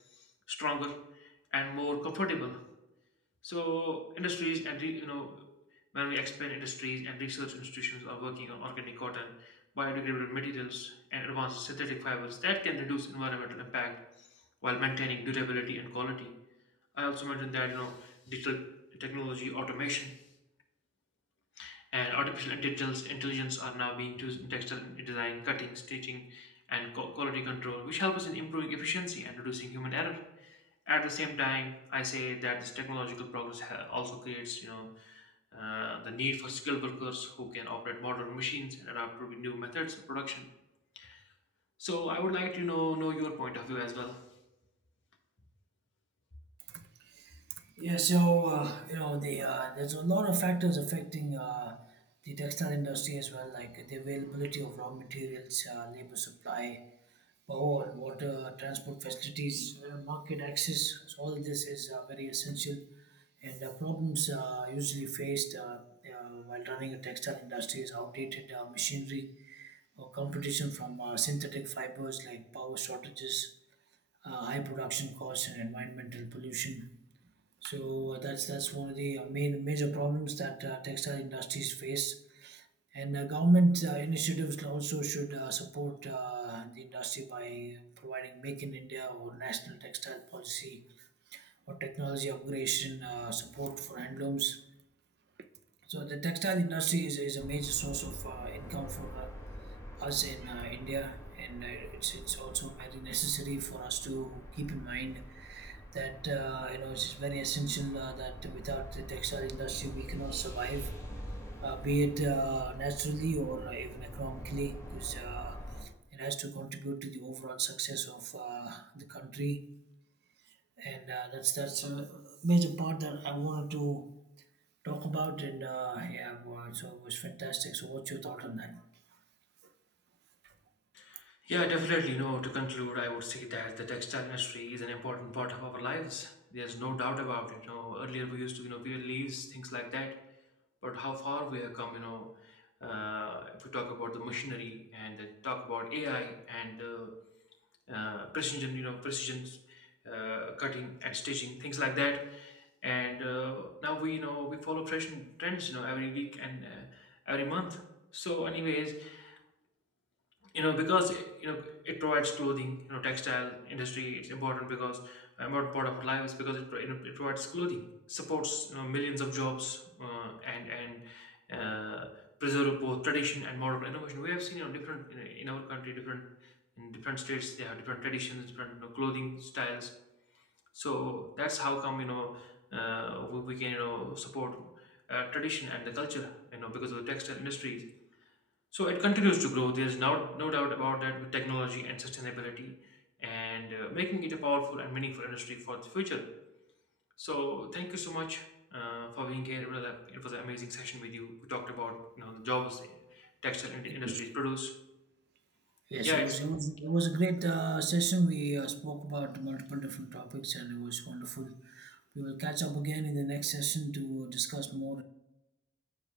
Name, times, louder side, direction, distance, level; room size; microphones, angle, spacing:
voice 1, 0.5-2.6 3.4-5.5 5.9-13.9 14.2-14.3 14.6-16.3 16.9-18.6 19.0-20.1 21.6-30.6 30.9-40.4 40.9-41.2 41.8-44.2 130.9-140.1 140.8-147.1 147.9-157.8 158.1-159.4 160.5-167.8 168.1-172.1 172.4-179.9 180.7-184.6 185.1-187.8 188.7-192.7 193.2-196.2 197.2-198.5 198.7-204.7 206.0-206.4, left 2 dB, 75° left, 1.6 m, -36 dB
voice 2, 46.7-51.8 52.2-56.8 57.5-62.9 63.4-73.5 74.2-76.9 77.6-82.7 82.9-90.8 91.3-94.6 95.9-99.3 100.0-110.9 111.6-119.7 120.8-124.1 124.8-128.8 204.0-204.2 205.9-215.0, right 4 dB, 60° right, 0.6 m, -35 dB
sound 1, 97.4-115.8, equal, 20° left, 2.5 m, -45 dB
15.0 x 5.3 x 2.4 m
head